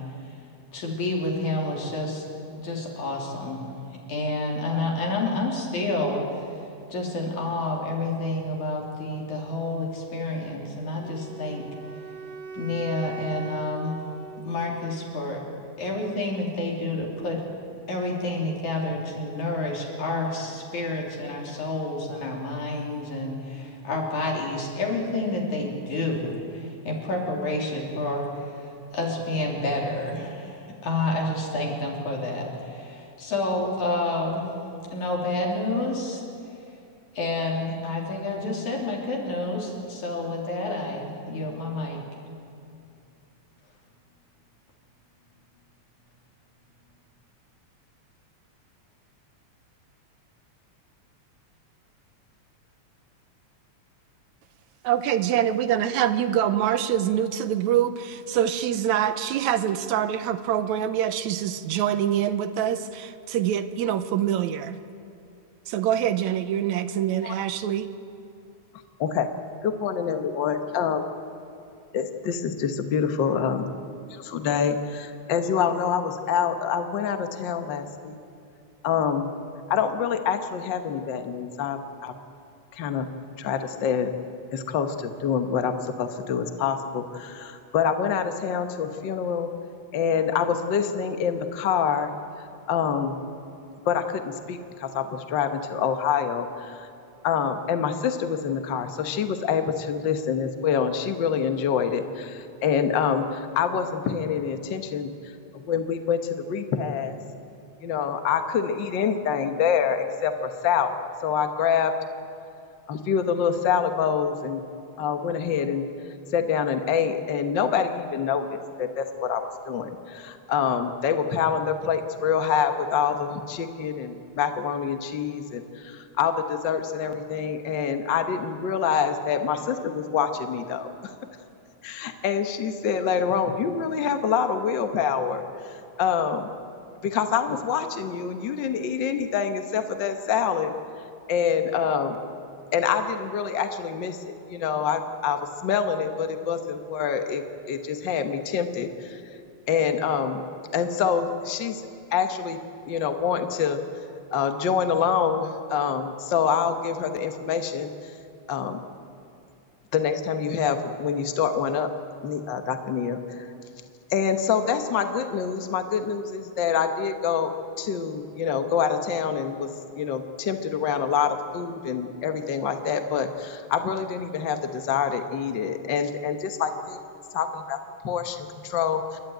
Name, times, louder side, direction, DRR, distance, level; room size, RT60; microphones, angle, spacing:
voice 1, 0.7-2.2 2.6-3.8 4.1-11.6 11.9-12.1 12.5-14.0 14.4-15.4 15.8-17.4 17.9-34.4 34.9-36.2 36.5-36.6 37.1-42.0, left 2 dB, 75° left, -1 dB, 4.5 m, -29 dB
Wind instrument woodwind instrument, 11.0-15.1, right 2 dB, 45° right, 1.6 m, -40 dB
voice 2, 54.8-64.8 65.7-67.9, right 10 dB, 75° right, 11 dB, 2.1 m, -25 dB
voice 3, 69.6-71.0 71.9-73.7 74.1-78.2 78.8-79.3 79.7-82.1 82.7-83.1 83.4-84.1 84.5-89.5 89.9-92.1 92.7-93.2 93.8-96.9 97.2-105.1 105.5-107.2 107.8-112.0 112.9-114.6 115.0-115.8 116.3-118.5 118.8-131.1 131.8-136.5 137.0-140.7 141.3-142.2 142.7-149.2 149.7-150.4 150.7-151.8 152.1-152.6 152.8-153.8 154.3-157.9 158.5-158.8 159.9-161.9 162.2-163.5 164.1-169.7 170.0-177.0 177.3-177.8 178.0-179.2, left 7 dB, 55° left, 7 dB, 1.4 m, -26 dB
29.0 x 12.0 x 9.2 m, 2.5 s
omnidirectional pair, 3.4 m